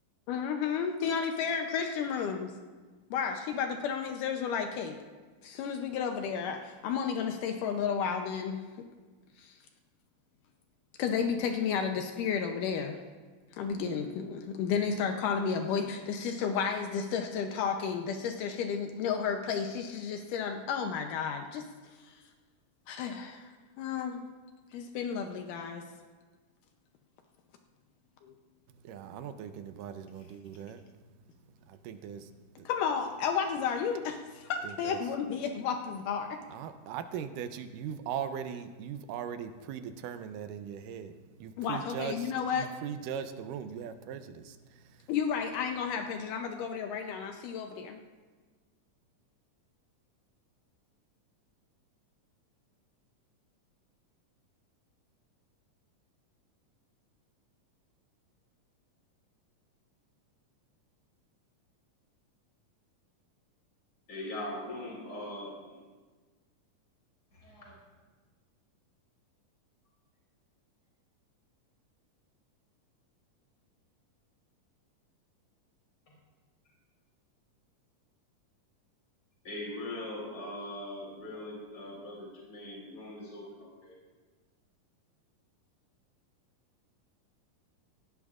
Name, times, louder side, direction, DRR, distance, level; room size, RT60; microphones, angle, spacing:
voice 1, 0.3-2.5 3.1-4.9 5.4-8.6 9.4-9.6 11.0-13.0 13.5-21.6 21.9-22.2 22.9-24.3 24.7-25.8 28.2-28.3 32.7-36.4 41.6-42.7 45.1-48.0, left 6 dB, 80° left, 4 dB, 2.3 m, -32 dB
voice 2, 28.7-32.7 34.6-35.0 36.5-45.1, right 8 dB, 90° right, 9 dB, 2.3 m, -40 dB
voice 3, 64.1-65.8 67.4-67.7 79.4-83.9, left 1 dB, 30° left, -4 dB, 4.5 m, -41 dB
18.0 x 15.5 x 2.4 m, 1.4 s
omnidirectional pair, 3.8 m